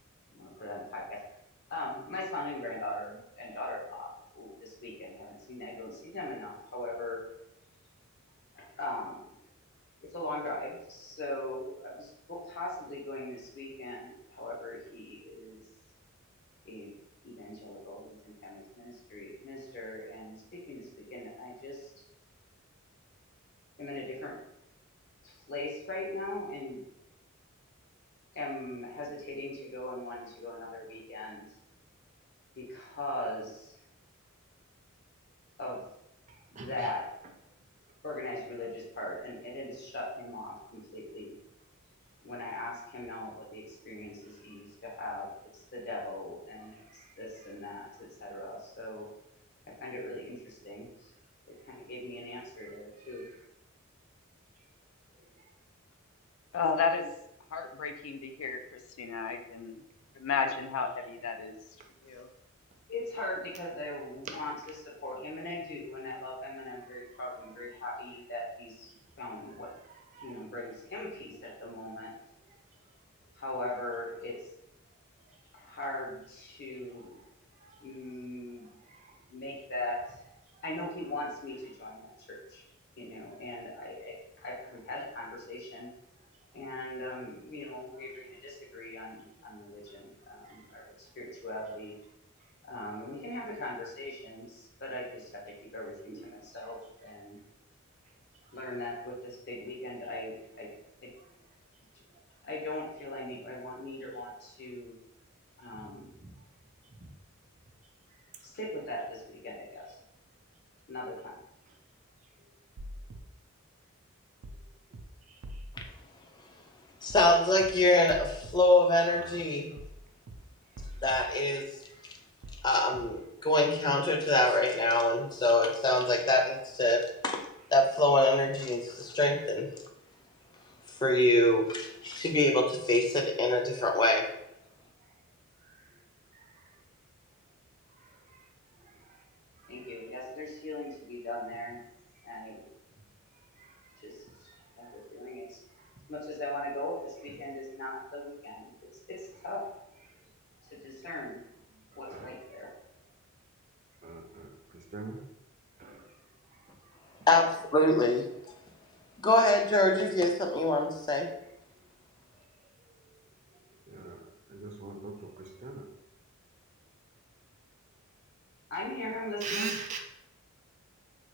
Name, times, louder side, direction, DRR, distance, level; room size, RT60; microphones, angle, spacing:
voice 1, 0.3-1.2 1.7-7.2 8.5-9.3 10.1-15.6 16.6-16.9 17.2-20.4 20.7-21.9 23.8-24.4 25.2-26.8 28.3-31.5 32.6-33.7 35.6-35.8 36.5-37.0 38.0-41.4 42.2-46.8 47.2-49.1 49.8-50.9 51.7-53.3 62.9-68.9 69.2-69.7 70.2-72.1 73.4-74.3 75.5-77.2 77.8-78.7 79.3-80.0 80.6-82.6 83.0-85.9 86.5-91.9 92.6-95.3 95.7-97.4 98.5-100.7 101.0-101.1 102.4-105.0 105.6-106.1 108.4-109.8 110.9-111.4 139.7-141.8 142.2-142.6 144.0-144.5 144.8-145.6 146.1-148.7 149.1-149.6 150.7-151.4 152.0-152.7 157.3-157.4 168.7-169.8, left 1 dB, 55° left, -3 dB, 1.0 m, -40 dB
voice 2, 36.6-36.9 47.0-47.1 52.6-52.7 53.1-53.3 70.1-70.4 77.6-77.7 78.9-79.1 80.5-80.6 90.5-90.6 96.1-96.3 106.2-106.3 107.0-107.1 115.3-115.6 119.0-119.4 119.7-119.8 136.3-136.6 138.0-138.4 138.8-139.2 139.6-140.0 143.6-143.7 144.9-145.0 152.1-152.3 154.0-155.2 155.8-156.1 163.9-165.9 169.4-170.0, right 4 dB, 35° right, 3 dB, 0.5 m, -43 dB
voice 3, 56.5-57.1 57.5-59.8 60.1-61.5 62.0-62.3, left 5 dB, 80° left, 6 dB, 0.4 m, -33 dB
sound 1, 112.8-113.2 114.4-114.6 114.9-115.0 115.4-115.9 117.1-117.3 117.6-117.7 118.1-118.5 119.8-120.0 120.3-120.4 120.8-121.2 122.4-122.6 122.9-123.0, equal, 85° right, 0.4 m, -43 dB
voice 4, 117.0-119.7 121.0-121.7 122.6-127.4 127.7-129.7 131.0-134.3 157.3-157.5 157.7-158.3 159.2-161.3, left 1 dB, 20° left, 4 dB, 0.4 m, -25 dB
3.8 x 2.4 x 3.0 m, 0.79 s
head